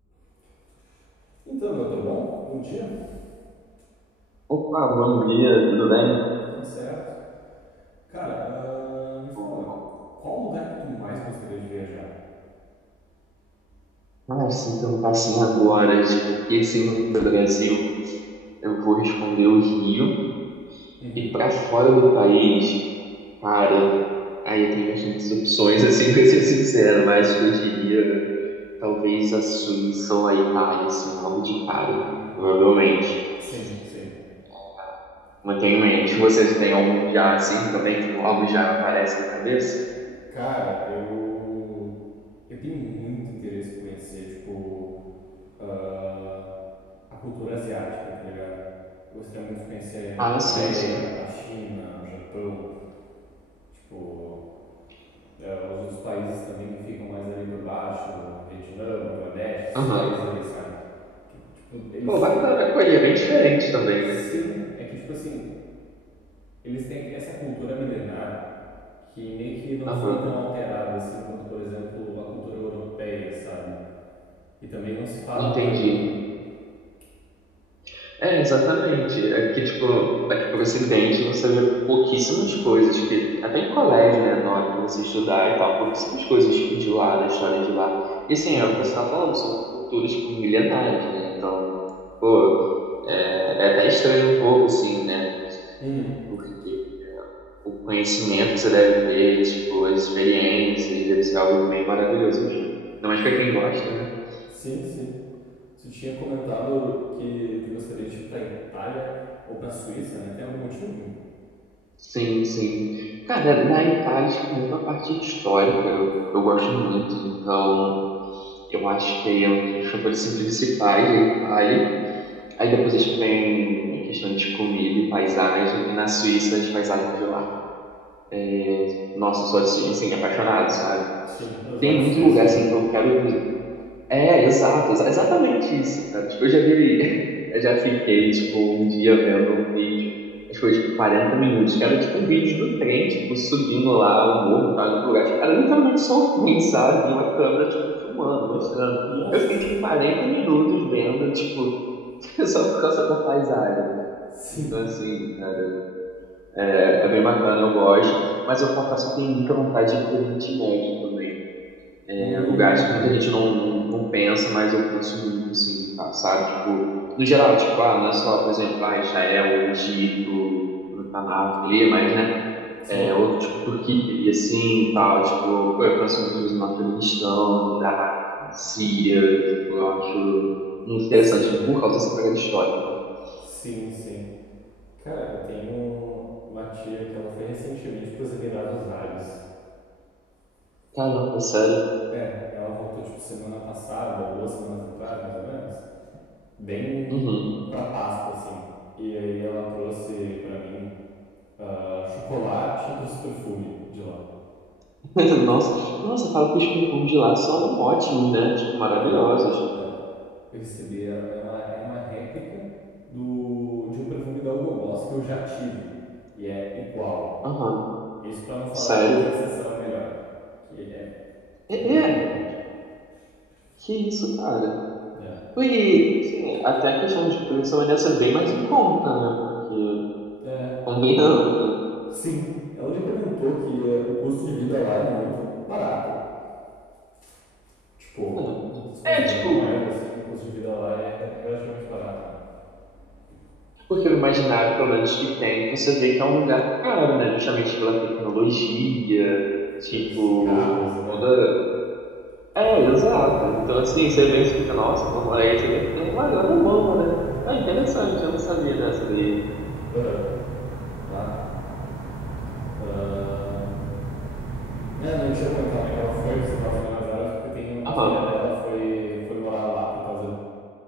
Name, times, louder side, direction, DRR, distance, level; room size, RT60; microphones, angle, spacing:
voice 1, 1.5-2.9 6.5-7.0 8.1-9.7 10.2-12.0 21.0-21.4 31.7-32.6 33.4-34.1 40.1-41.9 42.6-44.9 45.6-46.5 47.2-48.6 49.1-52.6 53.9-54.4 55.1-60.7 61.3-62.4 63.2-63.4 64.1-65.4 66.6-68.3 69.2-73.7 74.7-76.1 80.6-80.7 88.5-88.8 95.8-96.1 103.3-103.5 104.5-105.1 105.8-109.1 109.5-111.0 131.3-132.7 148.5-148.7 149.1-149.6 154.4-154.8 162.2-163.1 172.8-173.1 181.2-181.6 183.4-184.2 185.0-186.2 186.5-189.4 192.1-195.7 196.6-198.6 199.0-200.9 201.6-204.1 209.0-209.3 209.7-209.9 210.5-212.6 213.0-215.9 216.3-217.3 218.2-220.1 220.7-221.1 221.7-222.4 225.1-225.4 230.4-230.7 232.1-236.2 237.2-237.3 238.1-238.4 238.7-242.3 243.3-243.4 249.9-251.2 259.9-260.2 261.0-261.3 262.8-263.6 265.0-270.3, right 1 dB, 45° left, -8 dB, 1.2 m, -30 dB
voice 2, 4.5-6.2 9.4-9.8 14.3-18.2 18.6-20.1 20.7-20.9 21.2-22.8 23.4-23.9 24.4-28.2 28.8-32.0 32.4-33.6 34.5-35.0 35.4-39.8 50.2-51.0 59.7-60.0 62.1-64.2 69.9-70.2 75.3-76.0 77.9-87.9 88.3-89.5 89.9-91.7 92.2-92.5 93.0-95.3 96.3-97.3 97.6-102.6 103.0-104.1 112.0-116.1 116.3-117.9 118.3-121.8 122.6-127.5 128.3-131.4 131.8-133.4 134.1-137.2 137.5-140.1 140.5-149.0 149.3-151.7 152.2-153.9 154.5-155.8 156.5-158.2 158.5-161.3 162.1-166.8 167.2-172.3 172.9-178.2 178.4-180.5 180.8-182.9 190.9-191.8 197.1-197.5 205.2-209.6 217.4-217.8 218.7-219.2 221.7-222.1 223.8-224.7 225.6-230.0 230.9-231.7 238.3-238.6 239.0-239.7 243.9-249.4 249.8-250.7 251.1-251.6 252.5-259.4 267.8-268.1, right 1 dB, 15° right, -1 dB, 0.4 m, -20 dB
sound 1, 252.6-266.8, right 3 dB, 80° right, 0.5 m, -32 dB
3.3 x 2.4 x 2.6 m, 2.2 s
cardioid pair, 90°, 20 cm